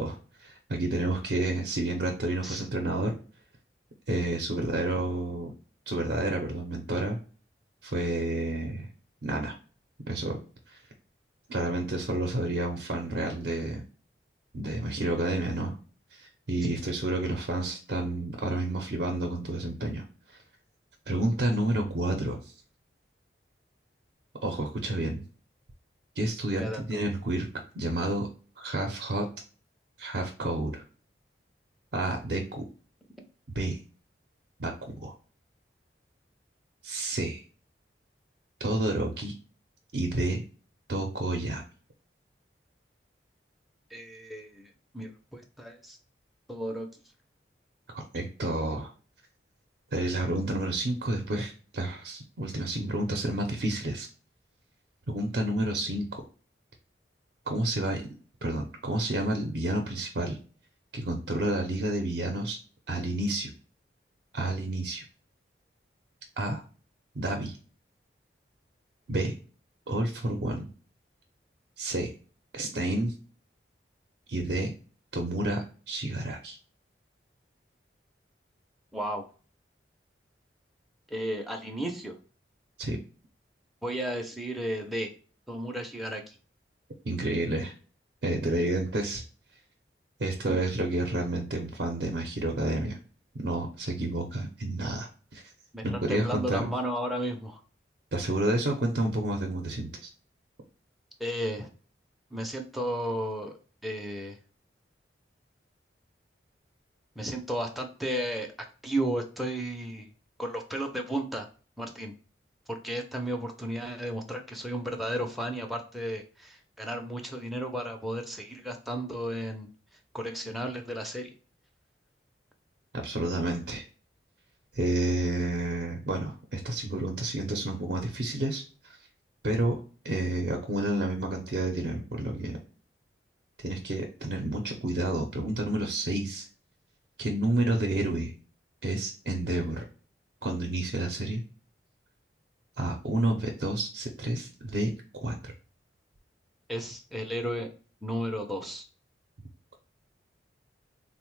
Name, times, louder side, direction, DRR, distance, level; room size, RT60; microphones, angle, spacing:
voice 1, 0.0-3.2 4.1-5.5 5.9-7.2 7.8-8.9 9.2-9.5 10.1-10.4 10.7-10.8 11.5-13.8 14.5-15.8 16.1-20.0 21.1-22.5 24.4-25.2 26.2-27.5 27.7-28.3 28.6-29.3 30.0-30.8 31.9-32.6 33.5-33.8 34.6-35.1 36.8-37.4 38.6-39.3 39.9-40.4 40.9-41.6 47.9-48.9 49.9-54.1 55.1-56.2 57.5-58.0 58.4-60.4 60.9-62.6 62.9-63.5 64.3-65.0 66.4-66.6 67.2-67.6 69.1-69.3 69.9-70.7 71.8-72.1 72.5-73.1 74.3-74.7 75.1-76.6 82.8-83.0 87.1-87.7 88.2-89.2 90.2-93.0 93.3-95.4 95.8-96.7 98.1-100.1 122.9-123.8 124.7-129.0 129.4-129.8 130.0-132.6 133.6-136.5 137.2-138.3 138.8-139.8 140.4-141.4 142.8-144.9 145.2-145.5, right 1 dB, 55° right, 3 dB, 0.5 m, -30 dB
voice 2, 26.5-27.0 43.9-46.0 46.5-46.9 78.9-79.2 81.1-82.1 83.8-85.1 85.5-86.4 95.7-97.6 101.2-101.7 102.3-103.5 103.8-104.4 107.2-110.1 110.4-111.5 111.8-112.1 112.7-119.7 120.1-121.3 146.7-147.7 148.0-148.9, equal, ahead, 2 dB, 0.4 m, -34 dB
3.8 x 2.1 x 3.0 m, 0.38 s
head